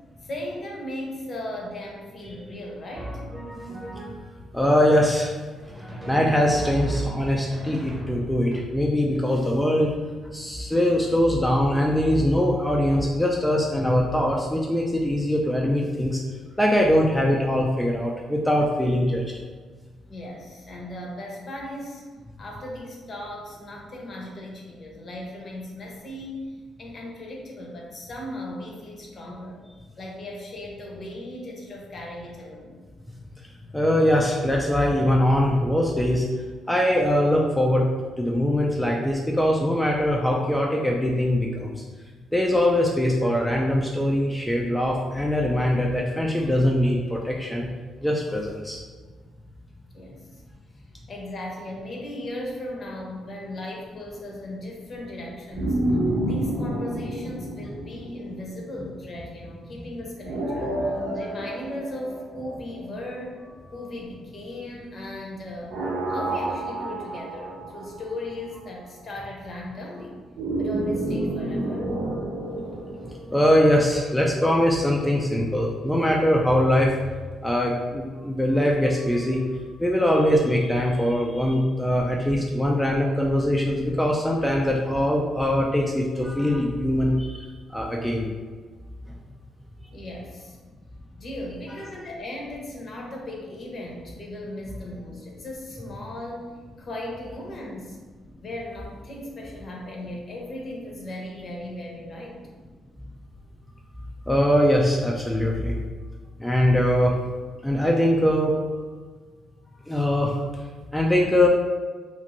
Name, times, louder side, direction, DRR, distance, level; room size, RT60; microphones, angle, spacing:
voice 1, 0.2-3.2 20.1-22.0 22.4-29.6 30.0-32.8 49.9-50.3 51.1-55.8 56.3-60.7 61.1-63.4 63.7-65.8 66.1-70.2 70.6-71.9 89.9-90.6 91.2-96.5 96.8-98.0 98.4-102.4, left 1 dB, 45° left, -1 dB, 0.7 m, -37 dB
Drum, 2.9-4.4 5.5-8.6, right 2 dB, 10° right, 0.8 m, -36 dB
voice 2, 4.5-5.3 6.1-9.9 10.3-16.2 16.6-19.2 33.7-36.3 36.7-37.9 38.2-41.8 42.3-47.7 48.0-48.8 60.9-61.0 73.3-76.9 77.4-79.4 79.8-88.3 104.3-105.8 106.4-107.1 107.6-108.6 109.9-110.4 110.9-111.5, left 1 dB, 5° left, -2 dB, 0.3 m, -22 dB
sound 1, 55.5-58.8 60.2-63.1 65.7-68.3 70.4-73.2, right 1 dB, 75° right, 0.5 m, -29 dB
2.5 x 2.5 x 2.9 m, 1.4 s
cardioid pair, 90°, 0 cm